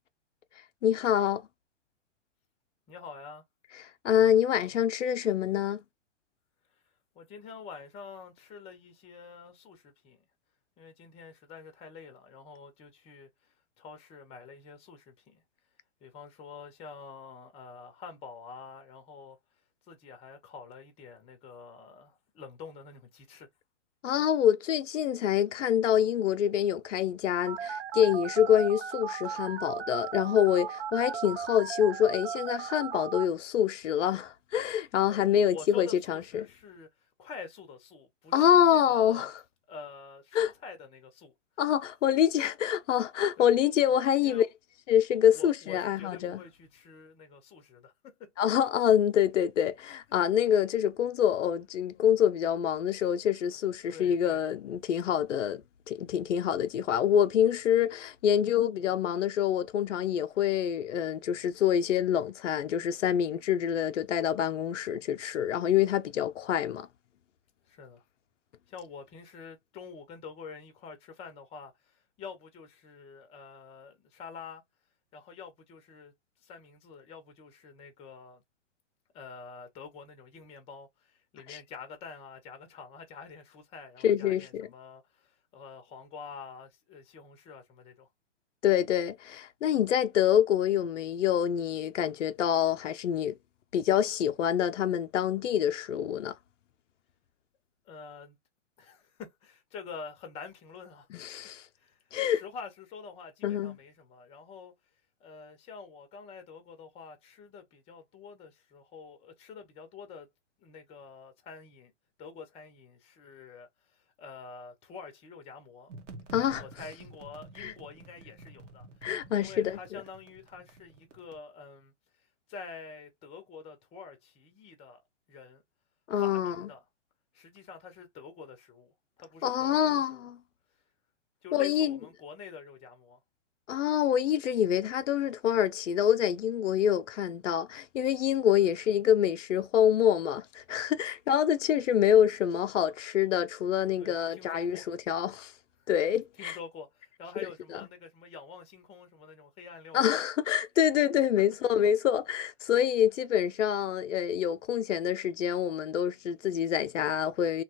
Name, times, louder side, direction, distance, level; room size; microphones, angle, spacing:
voice 1, 0.8-1.4 4.0-5.8 24.0-36.5 38.3-39.3 40.3-40.5 41.6-44.5 44.9-46.4 48.4-55.6 55.9-66.9 81.5-81.6 84.0-84.7 88.6-93.3 93.7-96.3 101.1-101.6 102.1-102.4 103.4-103.7 116.3-116.6 117.6-117.7 119.0-119.8 126.1-126.5 129.4-130.4 131.5-132.0 133.7-145.5 145.9-146.6 149.9-157.6, left 9 dB, 80° left, 0.5 m, -26 dB
voice 2, 2.9-3.4 6.7-6.8 7.1-10.2 10.8-15.4 16.0-19.4 19.9-23.5 35.1-39.3 39.7-41.3 43.4-43.5 44.2-44.5 45.3-48.3 53.9-54.4 67.6-68.0 68.7-74.6 75.1-76.1 76.4-78.4 79.1-88.1 97.8-98.4 98.8-101.1 101.8-104.7 105.2-110.3 110.6-111.9 112.2-115.9 116.6-118.9 119.3-121.9 122.5-125.0 125.3-125.6 126.2-126.8 127.3-128.9 129.2-130.3 131.4-133.2 138.6-138.7 144.0-144.9 145.8-145.9 146.4-150.0, left 5 dB, 15° left, 0.6 m, -47 dB
Telephone, 27.5-33.2, right 7 dB, 60° right, 0.7 m, -36 dB
sound 1, 115.9-121.4, right 2 dB, 85° right, 1.1 m, -49 dB
2.9 x 2.2 x 2.7 m
hypercardioid pair, 130°, 36 cm